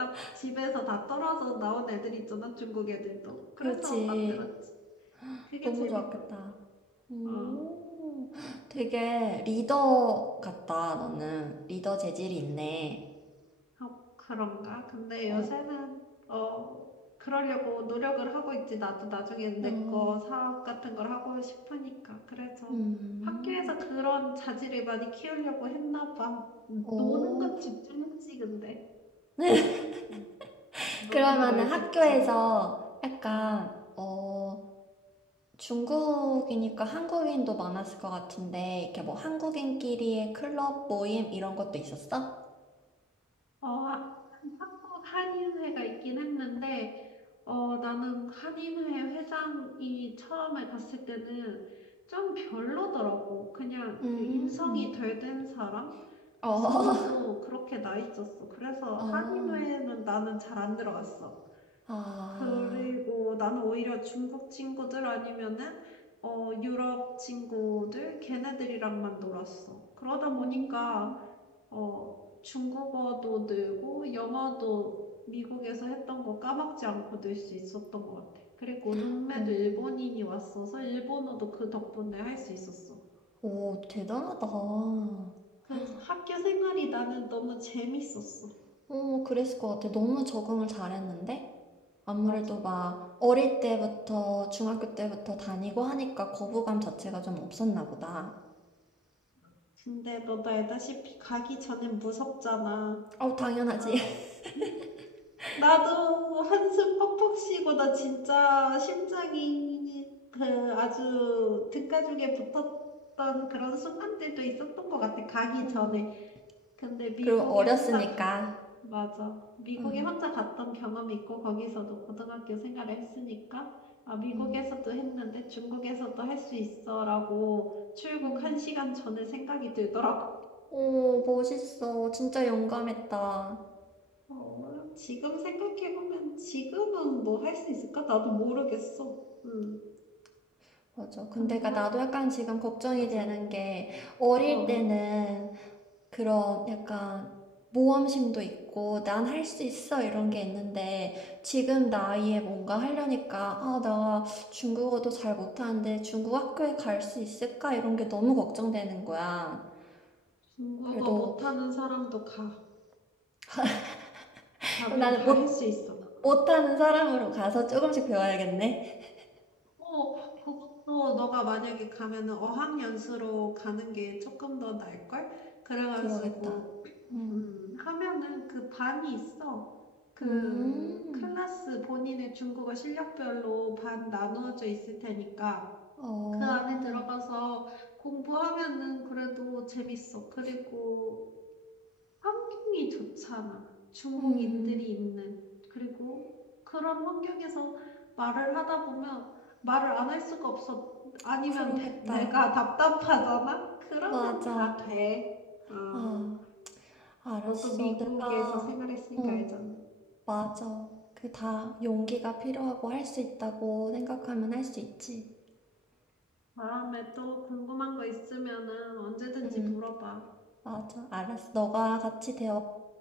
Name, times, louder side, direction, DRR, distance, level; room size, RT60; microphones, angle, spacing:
voice 1, 0.4-4.5 5.5-6.2 7.2-7.7 13.8-13.9 14.2-16.0 16.3-16.8 17.2-22.8 23.2-26.4 26.7-28.8 30.1-30.3 31.0-31.7 32.1-32.3 33.3-33.6 43.6-44.0 44.4-46.9 47.5-51.6 52.1-55.9 56.5-61.3 62.3-71.1 71.7-72.1 72.4-74.9 75.3-78.2 78.6-83.0 85.7-88.5 92.2-92.4 99.9-103.0 103.8-104.2 104.5-104.7 105.6-110.0 110.3-112.7 113.2-116.3 116.8-118.2 118.8-123.7 124.1-127.6 128.0-130.3 134.3-139.1 139.4-139.8 141.4-141.8 142.9-143.3 144.5-144.8 160.6-162.5 164.7-166.0 169.8-170.6 170.9-175.4 175.7-176.6 177.1-179.6 180.2-185.6 186.4-191.2 192.2-193.7 193.9-195.3 195.7-196.3 196.7-199.2 199.6-205.2 205.7-206.2 207.4-209.8 216.6-220.2, left 2 dB, 70° left, 4 dB, 1.2 m, -33 dB
voice 2, 3.6-4.4 5.2-6.0 6.3-6.6 7.1-13.0 15.3-15.5 19.6-20.2 22.7-23.7 26.8-27.5 29.4-30.0 30.7-33.7 34.0-34.6 35.6-42.3 54.0-54.9 56.4-57.1 59.0-59.6 61.9-62.9 70.2-71.1 79.3-79.9 83.4-85.3 85.7-86.0 88.9-91.4 92.1-98.3 103.2-104.7 105.4-105.6 115.6-116.1 117.3-118.6 119.8-120.1 124.3-124.6 128.2-128.5 130.7-133.6 141.0-145.7 146.1-147.3 147.7-159.6 160.9-161.3 163.5-164.3 164.6-165.4 166.2-169.1 176.0-176.6 177.1-177.5 180.2-181.3 186.0-187.0 194.2-194.9 201.6-201.8 202.1-202.4 204.1-204.8 205.9-206.4 207.2-208.7 209.2-209.5 210.3-211.0 211.2-215.2 219.5-219.7 220.7-222.6, right 1 dB, ahead, 3 dB, 0.5 m, -31 dB
14.5 x 5.8 x 2.9 m, 1.4 s
head